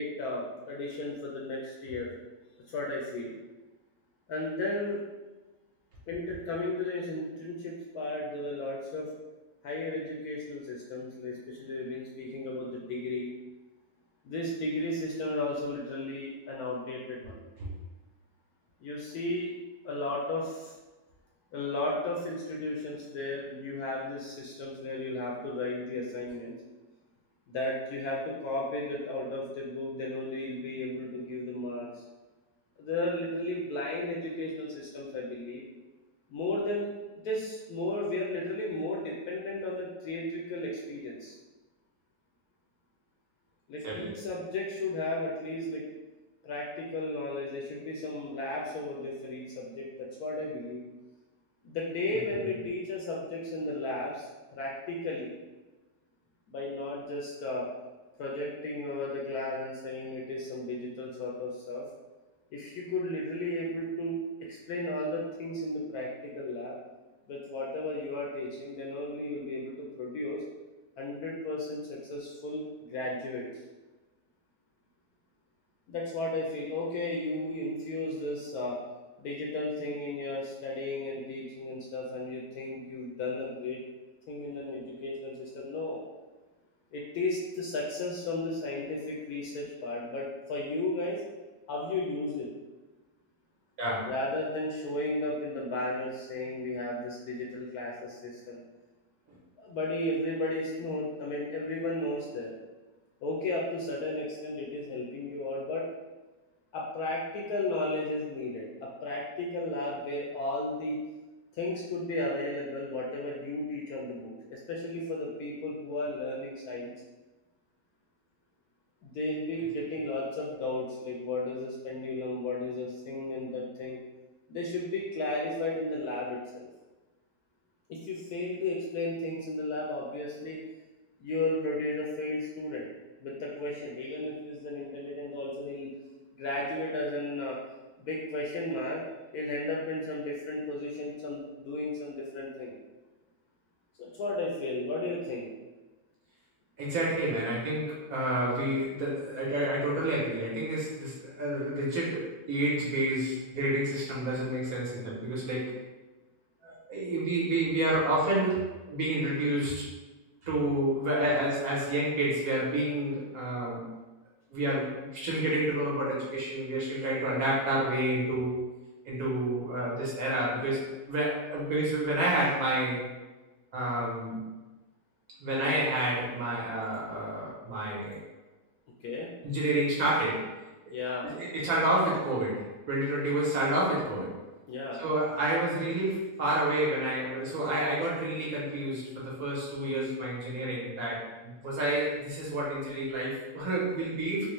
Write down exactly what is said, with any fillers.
uh, addition for the next year. That's what I feel. And then, inter- coming to the internships part, there were lots of higher educational systems, like especially we've been speaking about the degree. This degree system is also literally an outdated one. You see a lot of a lot of institutions where you have these systems where you'll have to write the assignments, that you have to copy that out of the book, then only you'll be able to give the marks. There are literally blind educational systems, I believe. More than this, more we are literally more dependent on the theatrical experience. Like each Exactly. subject should have at least like practical knowledge. There should be some labs over there for each subject. That's what I believe. The day when we teach our subjects in the labs practically, by not just uh, projecting over the glass and saying it is some digital sort of stuff, if you could literally able to explain all the things in the practical lab with whatever you are teaching, then only you'll be able to produce one hundred percent successful graduates. That's what I feel. Okay, you infuse this uh, digital thing in your studying and teaching and stuff, and you think you've done a great thing in an educational system. No, it is the success from the scientific research part. But for you guys, how you use it, Yeah. rather than showing up in the banners saying we have this digital classes system. Buddy, everybody's know. I mean, everyone knows that. Okay, up to certain extent, it is helping you out, but a practical knowledge is needed, a practical lab where all the things could be available whatever you teach on the books, especially for the people who are learning science. They'll be getting lots of doubts like what is this pendulum, what is this thing and that thing. They should be clarified in the lab itself. If you fail to explain things in the lab, obviously you will produce a failed student with the question. Even if he's an intelligent, also he'll graduate as an uh, big question mark. He'll end up in some different position, some doing some different thing. So that's what I feel. What do you think? Exactly, man. I think uh, we. The, I, I I totally agree. I think this this uh, rigid age based grading system doesn't make sense either because like we, we, we are often being introduced to as as young kids. We are being um, we are still getting to know about education. We are still trying to adapt our way into into uh, this era because when because when I had my um, when I had my uh, uh, my Okay. engineering started, Yeah. it started off with COVID. twenty twenty was started off with COVID. Yeah. So I was really far away when I so I, I got really confused for the first two years of my engineering that was I this is what engineering life will be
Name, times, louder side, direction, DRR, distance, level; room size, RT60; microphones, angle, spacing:
voice 1, 0.0-2.1 2.7-3.3 4.3-5.1 6.1-9.1 9.6-13.3 14.2-17.4 18.8-19.5 19.8-20.7 21.5-26.6 27.5-32.0 32.8-35.6 36.3-36.9 37.2-41.3 43.7-45.8 46.4-50.8 51.6-54.3 54.5-55.3 56.5-57.7 58.2-61.9 62.5-66.8 67.3-70.4 71.0-73.5 75.9-78.8 79.2-83.8 84.3-86.0 86.9-91.2 91.7-92.5 94.1-98.6 99.6-102.5 103.2-105.9 106.7-111.0 111.5-116.9 119.0-124.0 124.5-126.7 127.9-130.6 131.2-132.9 133.2-135.9 136.4-137.6 138.0-139.0 139.3-142.7 144.0-145.5 179.0-179.3 180.9-181.4 184.7-185.0, left 2 dB, 70° left, -3 dB, 0.9 m, -34 dB
voice 2, 52.1-52.5 93.8-94.1 99.3-99.4 146.8-155.7 156.6-158.6 158.9-159.9 160.4-163.8 164.5-168.6 169.0-173.0 173.7-174.4 175.4-178.2 179.4-180.5 181.2-184.3 185.0-194.5, right 1 dB, 60° right, -5 dB, 1.1 m, -29 dB
3.7 x 2.0 x 3.0 m, 1.2 s
omnidirectional pair, 1.9 m